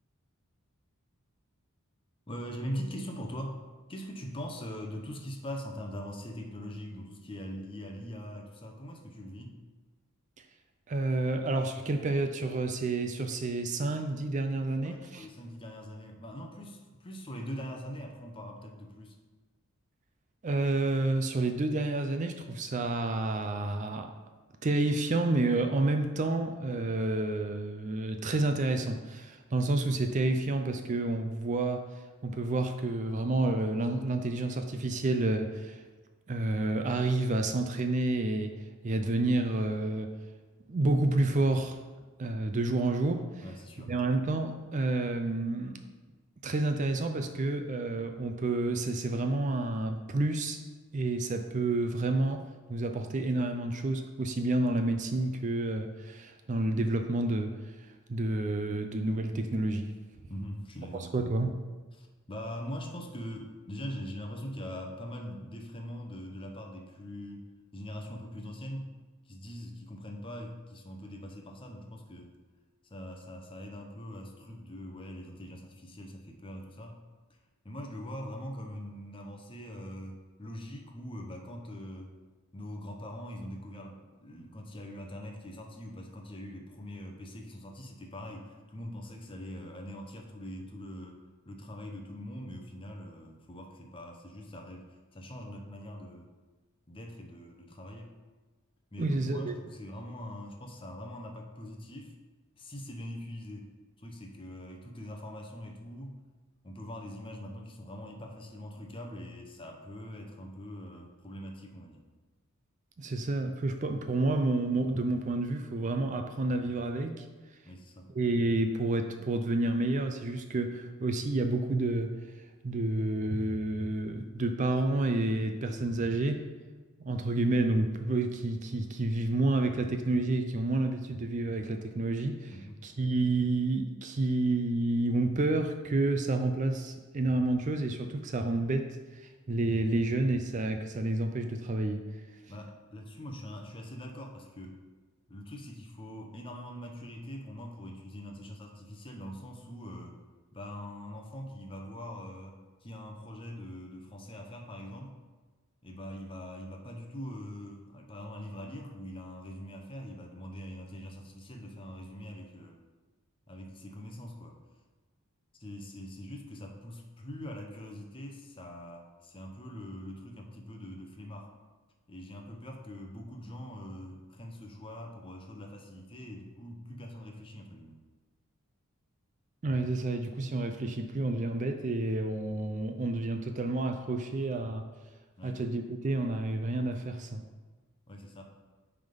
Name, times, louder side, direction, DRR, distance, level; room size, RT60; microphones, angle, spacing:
voice 1, 2.3-3.6 3.9-9.5 14.8-19.2 43.4-43.9 60.3-61.3 61.9-68.9 69.3-72.3 72.8-77.0 77.6-82.1 82.5-96.3 96.9-98.1 98.9-102.1 102.6-103.7 104.0-106.2 106.6-112.0 117.7-118.1 132.5-132.8 142.5-144.8 145.3-150.2 150.5-155.2 155.8-162.8 163.5-164.6 165.6-171.5 172.1-178.0 185.4-185.6 188.1-188.4, equal, 25° left, 2 dB, 0.8 m, -42 dB
voice 2, 10.9-15.3 20.4-24.1 24.6-35.9 36.3-40.1 40.7-41.8 42.2-43.4 43.9-45.8 46.4-50.6 50.9-59.9 60.9-61.6 99.0-99.5 113.0-117.3 118.1-126.4 127.0-132.6 132.8-142.1 179.6-184.8 185.4-187.4, right 2 dB, 35° right, 6 dB, 0.4 m, -29 dB
9.2 x 3.6 x 5.3 m, 1.3 s
head